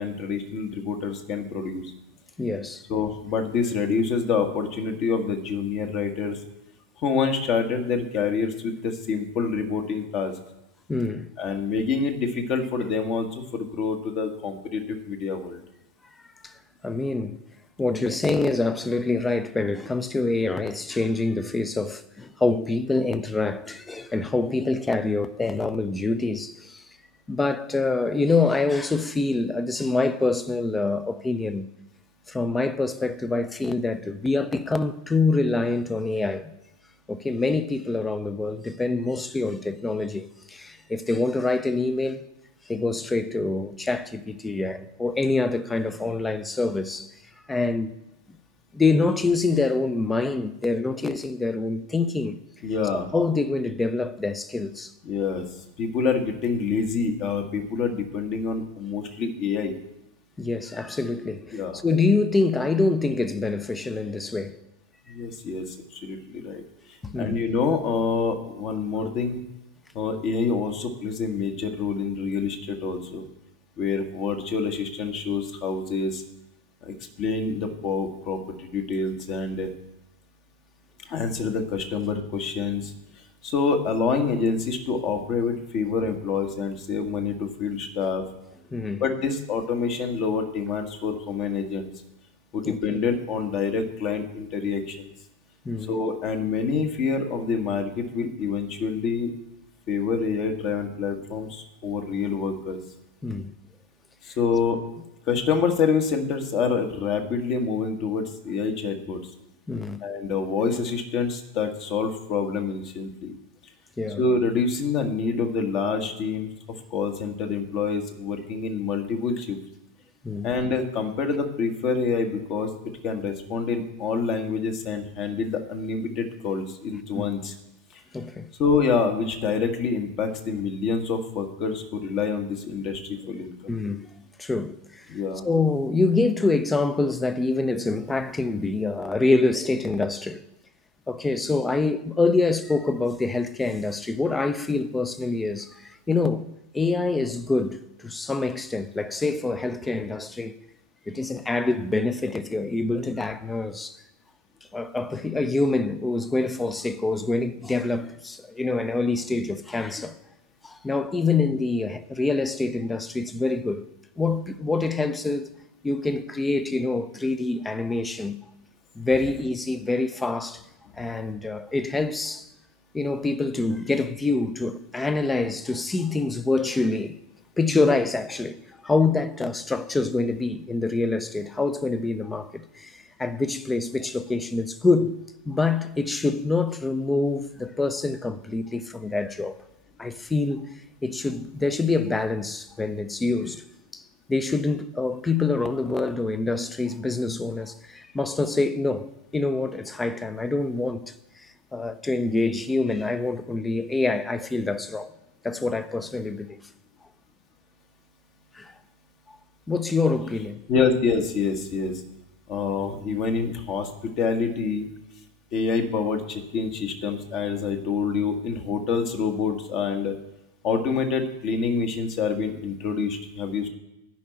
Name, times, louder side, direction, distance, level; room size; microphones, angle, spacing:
voice 1, 0.0-1.9 2.9-6.4 7.0-10.3 11.4-15.6 52.6-53.1 55.0-55.4 55.8-59.7 61.5-61.8 65.1-66.6 67.2-69.4 69.9-73.2 73.8-76.2 76.8-79.7 81.1-82.9 83.4-88.2 89.0-91.9 92.5-95.1 95.9-99.3 99.9-102.8 104.2-104.8 105.3-109.2 110.0-113.3 114.2-116.5 116.9-119.6 120.4-122.7 123.0-127.5 127.9-128.0 128.6-133.7 135.1-135.5 210.7-212.0 212.5-214.9 215.5-220.2 220.6-223.7, left 5 dB, 40° left, 1.3 m, -27 dB
voice 2, 2.4-2.8 10.9-11.3 16.4-16.5 16.8-17.4 17.8-26.8 27.3-31.7 32.3-36.5 37.1-42.3 42.7-47.1 47.5-47.9 48.7-52.4 53.1-54.9 60.4-64.6 67.0-67.4 88.7-89.0 92.6-92.8 95.6-95.9 103.2-103.5 109.7-110.0 114.0-114.2 120.2-120.5 127.1-127.3 128.1-128.5 133.7-134.1 134.4-135.1 135.4-140.5 141.1-146.5 146.7-150.6 151.1-154.0 154.7-160.2 160.6-163.8 164.2-165.5 165.8-168.4 169.0-170.6 171.0-172.5 172.9-177.1 177.6-178.6 178.8-185.2 185.5-189.6 190.0-190.7 191.0-193.6 193.9-194.0 194.3-201.1 201.7-205.1 205.4-206.6 208.5-208.7 209.7-210.6, left 3 dB, 10° left, 0.6 m, -26 dB
10.5 x 5.5 x 8.6 m
figure-of-eight pair, 90°, 0 cm